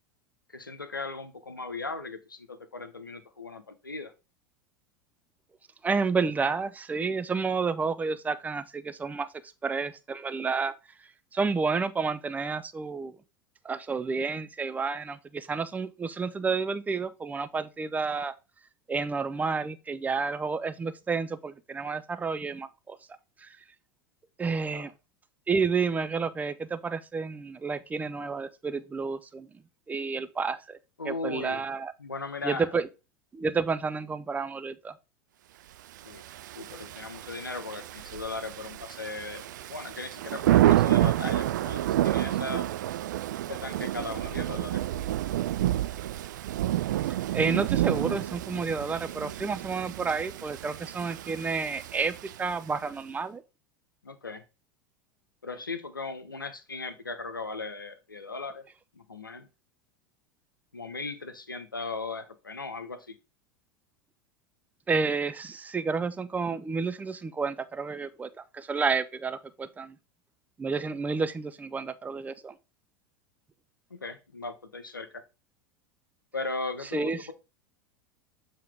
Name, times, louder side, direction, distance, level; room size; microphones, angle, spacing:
voice 1, 0.5-4.1 24.7-24.9 31.0-31.6 32.0-32.8 36.0-36.2 36.5-42.7 43.5-44.8 54.0-54.4 55.4-58.6 58.9-59.5 60.7-63.2 73.9-75.1 76.3-77.3, left 3 dB, 85° left, 0.9 m, -37 dB
voice 2, 5.8-9.3 9.6-10.7 11.3-13.2 13.6-18.3 18.9-23.0 23.4-23.6 24.4-24.9 25.5-29.5 29.9-30.8 31.0-31.9 32.4-32.9 33.3-34.9 47.3-53.4 64.9-70.0 70.6-72.5 76.9-77.3, right 4 dB, 15° right, 0.6 m, -30 dB
Thunder / Rain, 36.1-52.7, right 13 dB, 65° right, 0.4 m, -29 dB
7.5 x 3.8 x 3.5 m
figure-of-eight pair, 80°, 11 cm